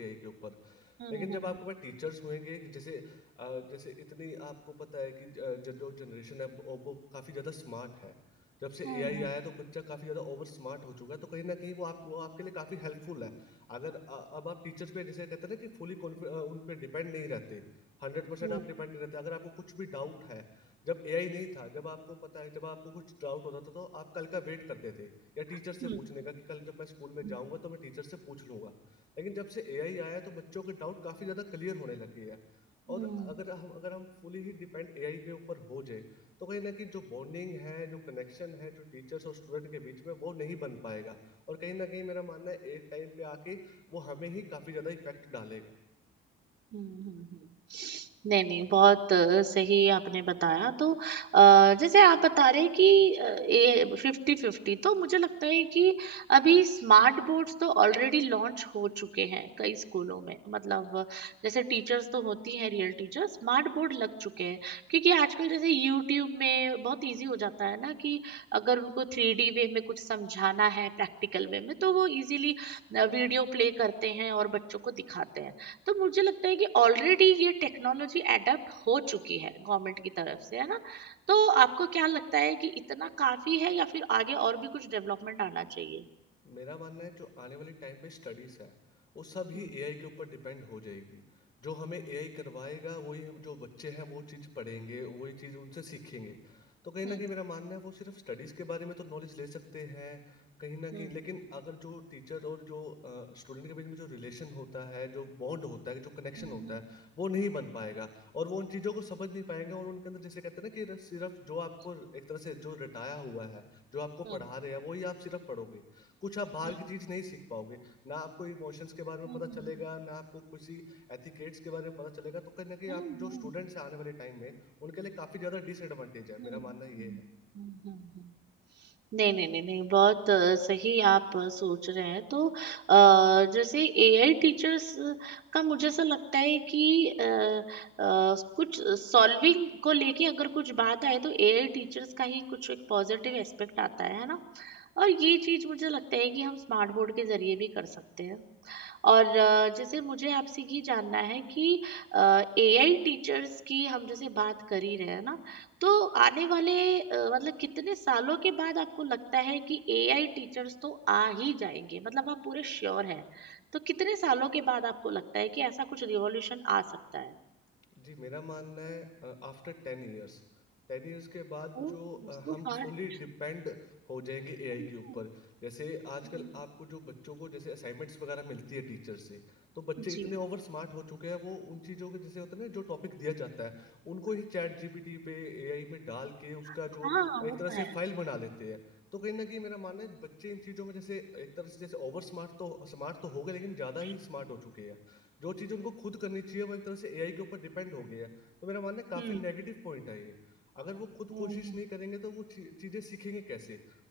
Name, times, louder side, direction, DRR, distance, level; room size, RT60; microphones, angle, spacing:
voice 1, 0.0-8.1 8.6-17.6 18.0-25.1 25.4-32.4 32.9-45.6 86.4-88.7 89.1-91.2 91.6-124.5 124.8-127.2 168.0-170.4 170.9-188.8 189.1-200.3 200.7-204.1, left 4 dB, 40° left, 7 dB, 2.6 m, -41 dB
voice 2, 1.0-1.4 8.8-9.2 18.4-18.6 25.8-26.0 27.2-27.3 32.9-33.3 46.7-47.3 47.7-86.0 89.5-89.6 97.0-97.2 100.9-101.1 106.4-106.8 114.3-114.4 119.3-119.7 122.9-123.5 126.4-126.7 127.0-127.2 127.5-128.3 129.1-147.9 148.2-148.4 148.7-163.6 163.9-166.8 167.1-167.3 171.8-172.9 176.2-176.5 180.0-180.3 187.0-187.9 199.2-199.4 201.3-201.7, right 8 dB, 60° right, 3 dB, 1.5 m, -27 dB
27.5 x 12.5 x 8.8 m, 0.93 s
cardioid pair, 90°, 20 cm